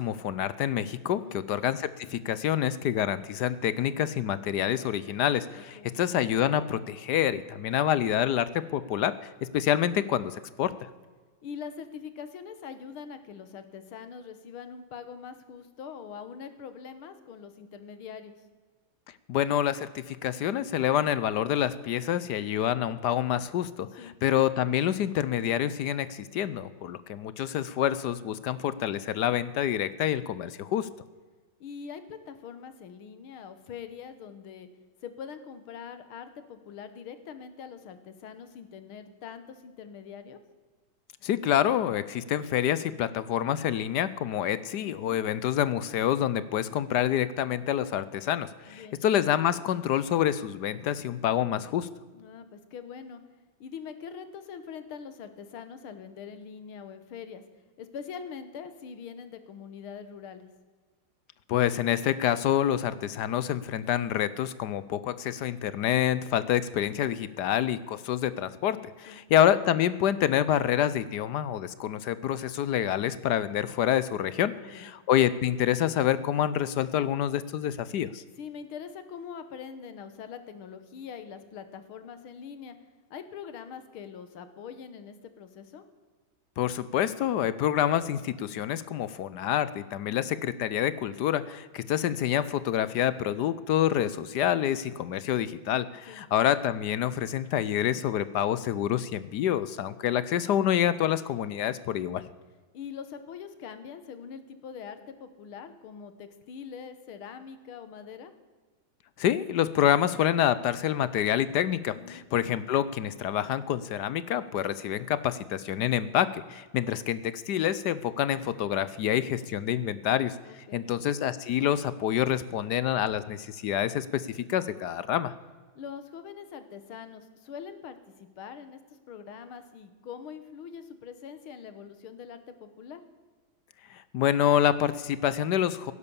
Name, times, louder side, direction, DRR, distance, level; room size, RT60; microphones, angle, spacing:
voice 1, 0.0-10.7 19.3-30.9 41.2-51.9 61.5-78.2 86.6-102.3 109.2-120.4 120.7-125.3 133.9-135.9, left 10 dB, 70° left, 16 dB, 1.1 m, -27 dB
voice 2, 1.1-1.4 5.5-5.9 11.4-18.4 24.0-24.2 31.6-34.7 35.0-40.4 44.9-45.2 48.7-49.0 52.1-53.2 53.6-57.4 57.8-60.5 69.1-69.2 74.2-74.9 78.4-82.8 83.1-85.9 96.1-96.2 102.7-108.3 111.9-112.2 120.4-120.8 125.8-128.8 129.1-133.0, left 7 dB, 85° left, 10 dB, 2.1 m, -43 dB
16.5 x 11.0 x 7.0 m, 1.4 s
omnidirectional pair, 2.3 m